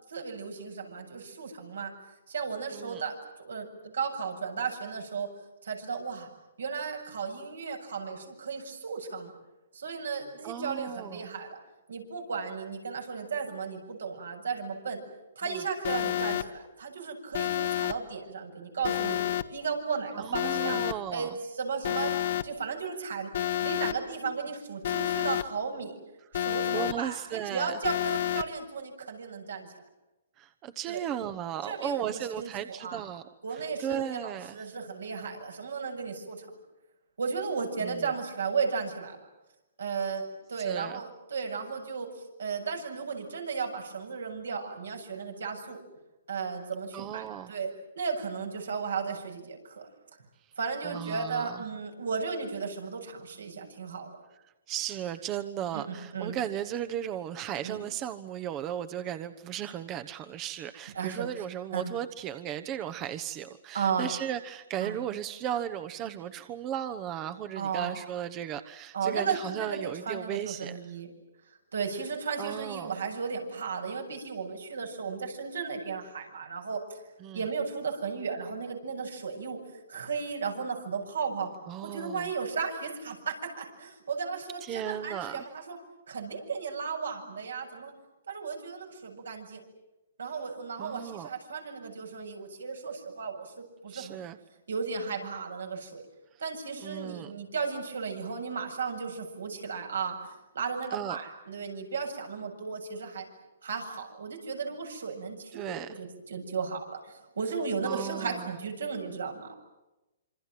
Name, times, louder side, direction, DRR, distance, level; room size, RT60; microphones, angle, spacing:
voice 1, 0.1-1.9 2.3-5.3 5.6-6.3 6.6-9.3 9.7-11.6 11.9-15.0 15.4-19.2 19.5-20.8 21.1-22.1 22.4-23.3 23.6-26.0 26.3-29.7 30.9-31.0 31.6-32.5 32.8-33.0 33.4-36.5 37.2-39.2 39.8-45.8 46.3-47.7 48.0-49.9 50.6-54.1 55.7-56.4 57.6-57.8 61.0-61.4 61.7-61.8 63.7-64.1 64.8-64.9 67.5-68.0 68.9-71.1 71.7-77.0 77.3-79.6 79.9-81.5 81.8-85.8 86.1-87.9 88.3-89.6 90.2-94.2 94.7-96.0 96.4-103.3 103.6-109.5, right 5 dB, 85° right, 3 dB, 7.4 m, -35 dB
voice 2, 10.4-11.3 15.4-15.6 20.1-21.4 26.7-27.8 30.4-33.2 33.5-34.7 37.8-38.1 40.6-41.0 46.9-47.5 50.8-51.6 54.7-70.8 72.4-72.9 77.2-77.4 81.7-82.3 84.6-85.4 90.8-91.3 93.9-94.4 96.8-97.3 100.9-101.2 105.5-106.0 107.8-108.5, right 10 dB, 25° right, 10 dB, 1.1 m, -36 dB
Alarm, 15.8-16.4 17.3-17.9 18.8-19.4 20.3-20.9 21.8-22.4 23.3-23.9 24.8-25.4 26.3-26.9 27.8-28.4, left 12 dB, 60° left, 1.5 m, -29 dB
27.0 x 25.5 x 7.7 m, 0.99 s
hypercardioid pair, 145°, 0 cm